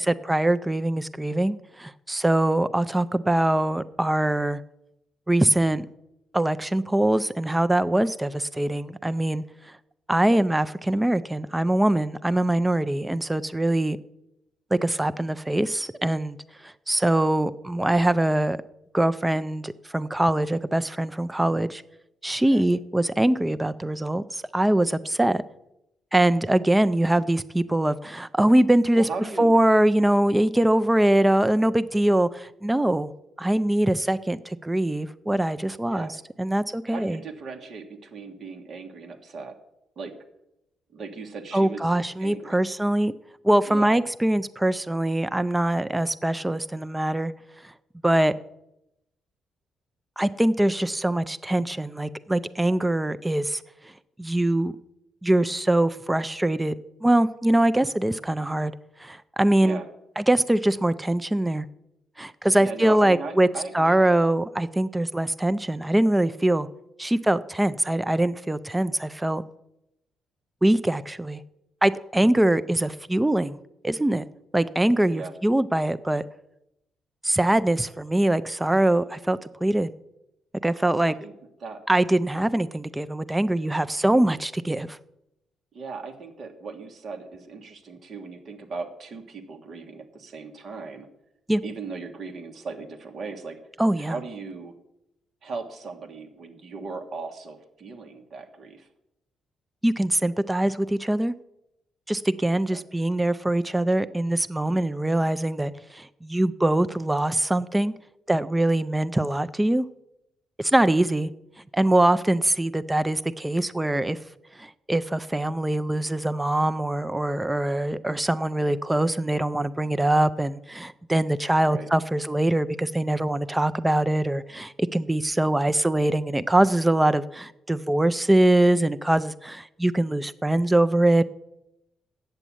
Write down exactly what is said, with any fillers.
said prior, grieving is grieving. So I'll talk about our recent election polls and how that was devastating. I mean, I am African American. I'm a woman. I'm a minority. And so it's really like a slap in the face. And so m- I have a girlfriend from college, like a best friend from college. She was angry about the results. I was upset. And again, you have these people of, oh, we've been through Well, this how do you before, you know, y- get over it, uh, no big deal. No, I need a second to grieve what I just yeah, lost, and that's how do you okay. differentiate between being angry and upset? Like like you said she Oh was gosh, me angry. personally, well, from my Yeah, experience personally, I'm not a specialist in the matter, but I think there's just so much tension. Like like anger is you you're so frustrated. Well, you know, I guess it is kind of hard. I mean, yeah, I guess there's just more tension there. 'Cause I yeah, no, feel I like mean, I with I agree with you. sorrow, I think there's less tension. I didn't really feel she felt tense. I I didn't feel tense. I felt weak, actually. I anger is a fueling, isn't it? Like, anger, you're Yeah. fueled by it, but sadness for me, like, sorrow, I felt depleted. Like, I felt I like think that I didn't have anything to give, and with anger, you have so much to give. yeah, I think that what you said is interesting too when you think about two people grieving at the same time, Yeah. even though you're grieving in slightly different ways. Like, Oh, how yeah. do you help somebody when you're also feeling that grief? You can sympathize with each other. Just again, Okay. just being there for each other in this moment and realizing that you both lost something that really meant a lot to you. It's not easy, and we'll often see that that is the case where if if a family loses a mom or or or or someone really close and they don't wanna bring it up, and then the child Right. suffers later because they never wanna talk about it, or it can be so isolating, and it causes a lot of divorces, and it causes you can lose friends over it.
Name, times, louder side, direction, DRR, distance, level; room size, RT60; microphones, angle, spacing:
voice 1, 0.0-4.6 5.3-5.9 6.3-9.4 10.1-14.0 14.7-16.4 16.6-18.6 18.9-21.8 22.2-25.4 26.1-29.0 29.4-33.1 33.4-37.2 41.5-43.1 43.4-47.3 48.0-48.3 50.2-53.6 54.2-54.7 55.2-56.8 57.0-58.7 59.0-59.8 60.2-61.6 62.2-63.5 63.7-66.7 67.0-69.4 70.6-71.4 71.8-73.6 73.8-74.2 74.5-76.2 77.2-79.9 80.6-81.1 81.9-85.0 91.5-91.6 93.8-94.2 99.8-101.3 102.1-107.9 108.3-109.9 110.6-111.3 111.7-114.2 114.6-131.2, right 1 dB, 10° right, 13 dB, 0.3 m, -23 dB
voice 2, 29.0-29.6 35.9-36.2 36.9-39.6 40.0-40.1 40.9-41.9 42.2-42.6 43.6-44.0 59.6-59.9 62.6-64.0 75.1-75.3 81.1-81.3 81.6-81.8 85.7-91.1 91.6-93.6 94.0-94.7 95.4-98.9 102.7-102.8 112.0-112.2 118.6-118.8 121.6-121.9, right 4 dB, 45° right, 3 dB, 1.5 m, -37 dB
9.0 x 7.3 x 8.5 m, 0.84 s
cardioid pair, 140°, 0 cm